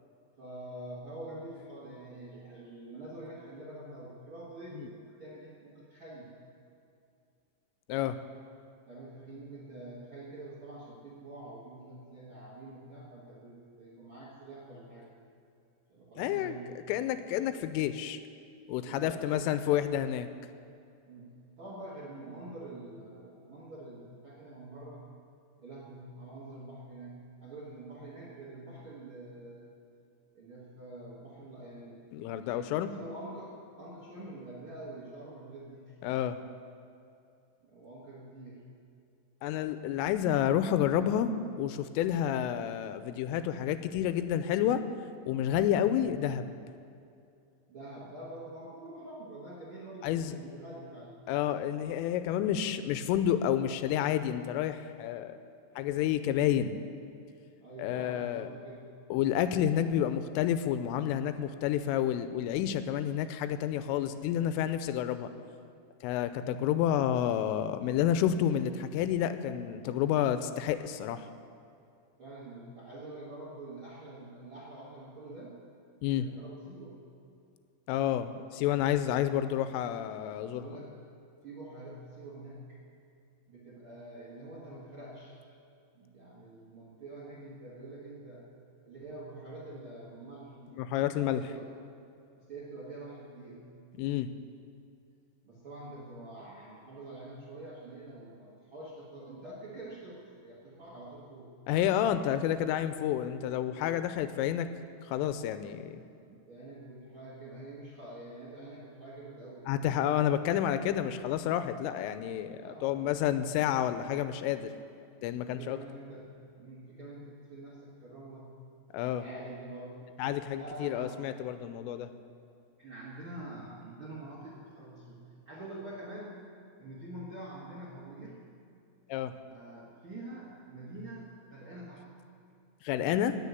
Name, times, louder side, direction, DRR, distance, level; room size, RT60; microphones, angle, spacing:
voice 1, 0.4-6.3 8.9-15.1 15.9-16.8 18.8-19.5 21.1-25.1 25.6-29.7 30.3-32.0 32.4-36.0 37.6-38.6 45.9-46.2 47.7-51.2 57.6-59.0 66.3-66.6 72.2-75.5 76.1-77.0 80.6-80.9 81.4-82.8 83.5-85.4 85.9-88.5 88.8-90.7 91.1-91.7 92.3-93.7 95.4-101.5 106.2-110.5 112.6-113.5 115.4-118.6 119.1-120.1 120.6-121.2 122.8-126.4 126.8-128.4 129.5-132.1, right 2 dB, 75° right, -5 dB, 1.1 m, -46 dB
voice 2, 16.2-16.6 16.9-18.2 18.7-20.3 32.1-33.0 36.0-36.4 39.4-44.8 45.3-46.5 50.0-50.4 51.3-55.4 55.8-56.8 57.8-58.5 59.1-65.3 66.0-71.3 76.0-76.3 77.9-80.6 90.8-91.4 94.0-94.3 101.7-104.7 105.1-106.0 109.7-114.7 115.2-115.8 118.9-119.2 120.2-122.1 129.1-129.3 132.8-133.4, left 10 dB, 85° left, 11 dB, 3.1 m, -29 dB
18.5 x 7.1 x 8.1 m, 2.5 s
omnidirectional pair, 5.9 m